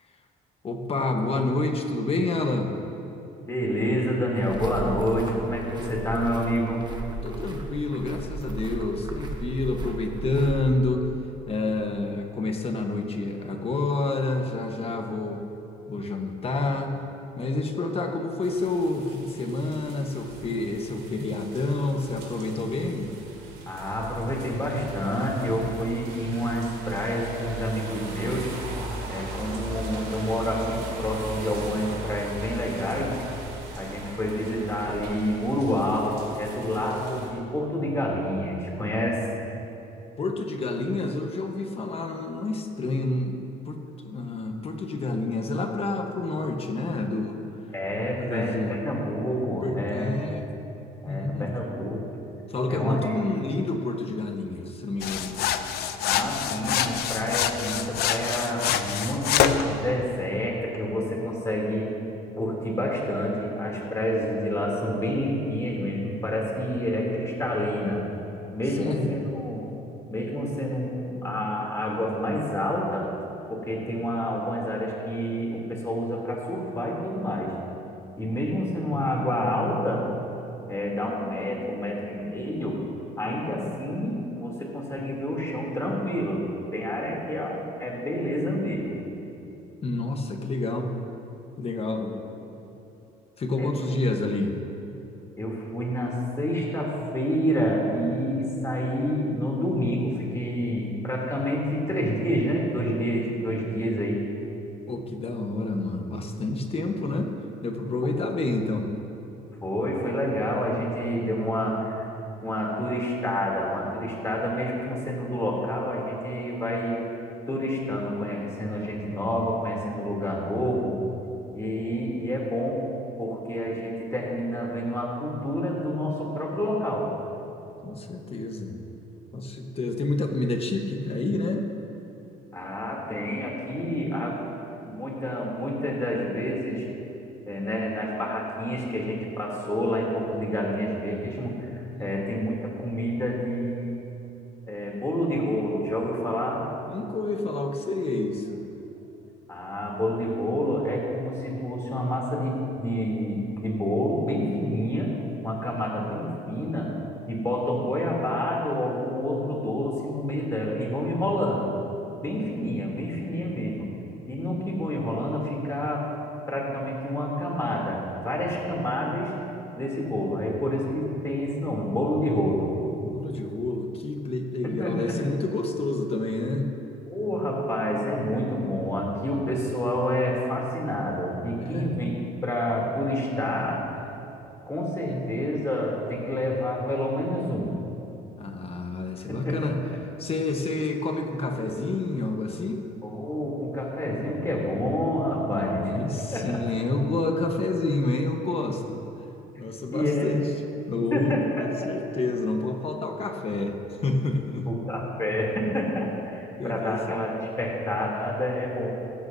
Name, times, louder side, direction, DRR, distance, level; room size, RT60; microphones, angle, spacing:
voice 1, 0.6-2.7 7.2-11.1 11.5-15.4 15.9-17.0 17.4-23.2 40.2-47.4 48.2-48.8 49.6-50.5 51.0-51.5 52.5-55.4 68.8-69.2 89.8-90.9 91.6-92.1 93.4-94.5 104.9-107.3 107.6-108.9 127.8-128.8 129.3-131.7 141.9-142.1 146.9-148.7 173.0-176.7 181.6-181.9 185.0-185.2 188.4-189.8 190.2-192.9 195.5-199.0 199.5-200.5 200.9-204.7 206.6-207.0, left 2 dB, 35° left, 4 dB, 1.2 m, -28 dB
voice 2, 3.5-6.8 23.6-28.5 29.1-33.2 33.8-39.2 47.7-50.1 51.0-52.0 52.7-53.2 56.1-61.9 62.4-68.0 68.5-69.6 70.1-73.1 73.5-77.5 78.2-80.0 80.7-82.7 83.2-86.4 86.7-88.9 91.9-92.1 93.6-93.7 95.4-104.2 108.1-108.4 109.6-112.1 112.4-116.9 117.5-120.9 121.5-122.8 123.2-127.1 132.5-134.5 134.8-136.9 137.5-141.7 142.0-144.0 144.7-146.6 149.5-155.1 155.4-156.9 157.3-161.7 162.2-163.9 164.3-166.0 166.5-169.3 169.7-172.7 174.8-175.1 177.1-182.1 182.4-183.8 184.7-187.7 189.3-190.0 193.0-195.8 196.3-196.6 199.9-200.3 201.1-201.7 204.6-208.9, equal, 15° left, -2 dB, 3.0 m, -28 dB
sound 1, 4.4-10.6, right 2 dB, 25° right, 1.4 m, -36 dB
Sevilla - Rain at night - Lluvia de noche, 18.4-37.3, right 1 dB, 75° right, 2.8 m, -39 dB
sound 2, 55.0-59.7, left 10 dB, 70° left, 0.6 m, -26 dB
15.0 x 14.0 x 2.7 m, 2.9 s
cardioid pair, 110°, 17 cm